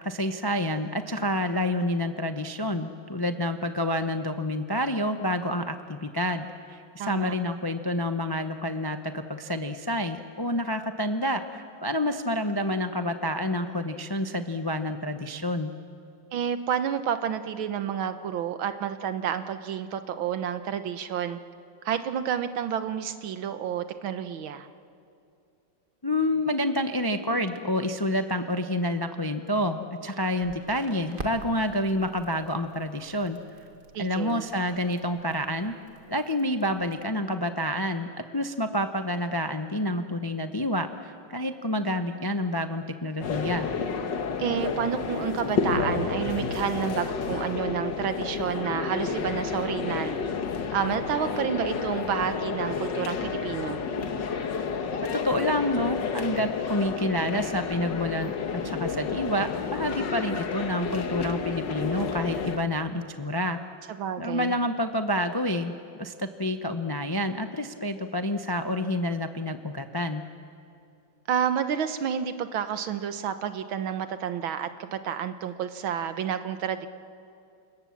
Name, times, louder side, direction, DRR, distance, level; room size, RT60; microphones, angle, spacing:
voice 1, 0.0-15.7 26.0-33.4 34.0-35.8 36.1-43.7 55.1-63.6 64.2-65.7 66.0-70.2, left 1 dB, 35° left, 7 dB, 0.3 m, -28 dB
voice 2, 7.0-7.3 16.3-21.4 21.8-24.7 33.9-34.5 44.4-50.2 50.7-53.8 63.9-64.6 71.3-76.9, right 8 dB, 85° right, 10 dB, 1.9 m, -30 dB
Crackle, 30.4-36.9, right 2 dB, 25° right, 1.8 m, -47 dB
sound 1, 43.2-62.6, left 5 dB, 65° left, 2.0 m, -30 dB
29.0 x 26.5 x 7.3 m, 2.6 s
omnidirectional pair, 2.2 m